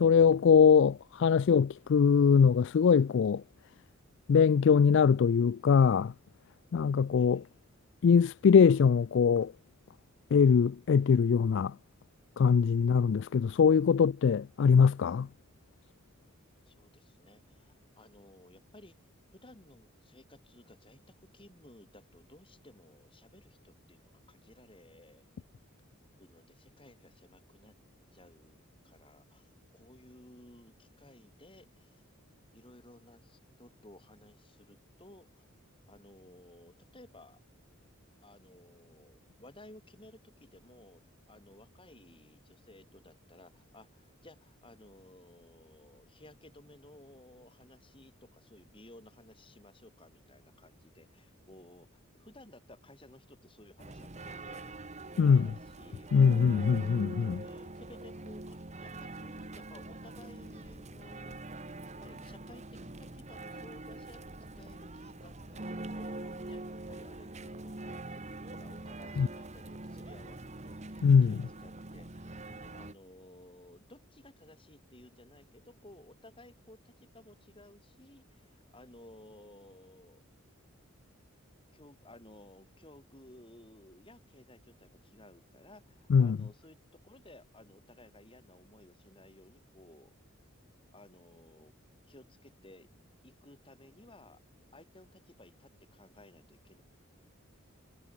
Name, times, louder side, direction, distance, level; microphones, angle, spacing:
voice 1, 0.0-3.4 4.3-6.1 6.7-7.4 8.0-9.5 10.3-11.7 12.4-15.3 55.2-55.5 56.1-57.4 69.2-69.3 71.0-71.3 86.1-86.4, left 6 dB, 60° left, 0.3 m, -22 dB
voice 2, 7.2-7.6 16.7-19.0 19.3-25.2 26.2-27.7 28.1-28.6 28.8-32.0 32.5-35.5 35.9-37.4 38.2-61.4 61.8-80.2 81.7-90.1 90.9-91.7 92.1-92.9 93.2-94.4 94.7-96.8, left 1 dB, 25° left, 7.6 m, -57 dB
sound 1, 53.8-72.9, right 2 dB, 35° right, 1.6 m, -44 dB
head